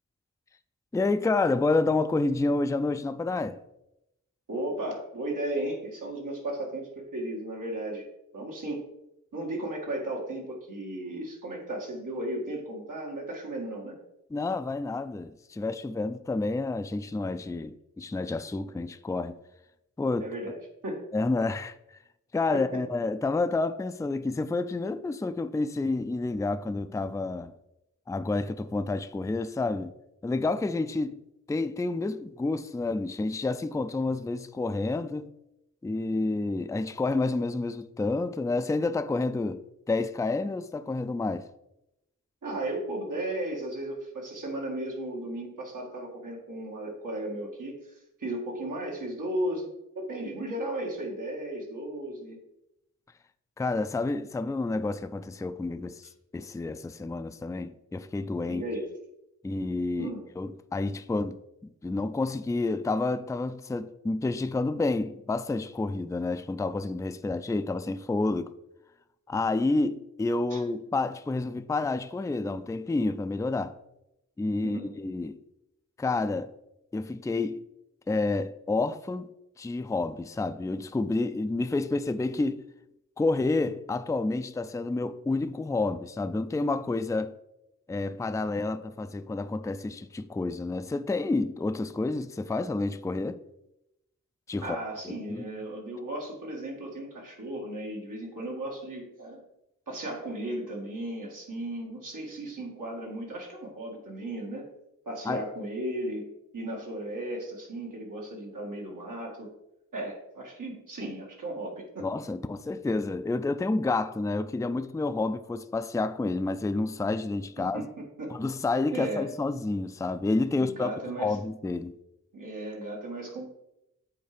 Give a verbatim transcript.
E aí, cara, bora dar uma corridinha hoje à noite na praia? Opa, boa ideia, hein? Esse é um dos meus passatempos preferidos, na verdade. Vamos sim. Não vi como é que vai estar o tempo aqui. Como é que tá? Você viu aí o tempo como tá? Não vai estar chovendo não, né? Não, vai nada. Se estiver chovendo também, a gente não é de, a gente não é de açúcar, a gente corre. Pô, É verdade. é, né? Cara, é, tava, tava pensando aqui, você foi a primeira pessoa que eu pensei em ligar quando eu tava, agora que eu tô com vontade de correr, sabe? É legal que a gente tem, tem o mesmo gosto, né, bicho? A gente já se encontrou umas vezes correndo e a gente corre mais ou menos o mesmo tanto, né? Você ainda tá correndo dez quilômetros ou você tá correndo mais? Ah, eu corro dez, às vezes eu, essa semana mesmo, domingo passado, estava correndo com um colega meu aqui, fiz um pouquinho mais, fiz doze. Depende, no geral é isso aí, dez, doze. Cara, sabe, sabe um negócio que aconteceu comigo esse, esse- essas semanas também? Eu fiquei Diga doente aí. e Hum, eu, aí, tipo, eu não consegui, eu tava, tava se- me prejudicando bem, bastante corrida, né? Tipo, não tava conseguindo respirar direito, tava sem fôlego. Aí eu, pa- tipo, resolvi parar de correr, dar um tempinho pra melhorar. uhum. E, cara, eu fiquei é, órfão de hobby, sabe? Eu descobri, me fez perceber que correr atualmente está sendo meu único hobby, sabe? Eu não tenho uma coisa é, paralela para fazer quando acontece esse tipo de coisa, né? Você tem outras coisas que você faz além de correr? De hobby? Ah, assim, Assim? é, eu, eu gosto, por exemplo, eu tenho um cachorro, né? E de vez em quando eu gosto de passear com ele também, assim. Não sei se isso enquadra muito. Acho que é um hobby também, né? Passear Ah, com ele, ir na floresta, assim, que ele gosta de entrar no meio do mato. É, acho que sim, acho que é um hobby. nossa, com certeza. Eu, eu tenho um gato, né? Eu queria muito que meu hobby fosse passear com ele, mas ele não sai de dentro de casa. Quando sai, ele quer sair É, sozinho, sabe? Ele tem os gato é próprios mais, hobbies dele. é, gato é mais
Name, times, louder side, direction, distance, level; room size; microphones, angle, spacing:
voice 1, 0.9-3.6 14.3-19.4 20.0-20.3 21.1-21.8 22.3-27.5 28.1-29.9 30.2-31.2 31.5-35.3 35.8-41.5 53.6-58.6 59.4-61.4 61.8-68.5 69.3-73.7 74.4-75.4 76.0-76.5 76.9-77.6 78.1-79.3 79.6-82.6 83.2-87.3 87.9-93.4 94.5-94.8 95.0-95.4 105.2-105.4 112.0-117.9 118.4-120.9 121.2-121.9, left 3 dB, 10° left, 0.4 m, -29 dB
voice 2, 4.5-8.0 8.3-8.9 9.3-14.0 20.2-21.1 22.5-22.8 42.4-49.7 49.9-52.4 58.5-58.9 60.0-60.2 70.5-70.6 74.6-74.9 94.6-99.4 99.9-104.7 105.0-106.3 106.5-109.5 109.9-112.1 117.6-118.4 118.9-119.3 120.5-121.4 122.3-123.5, right 1 dB, 85° right, 2.0 m, -35 dB
7.9 x 3.9 x 5.1 m
wide cardioid pair, 60°, 31 cm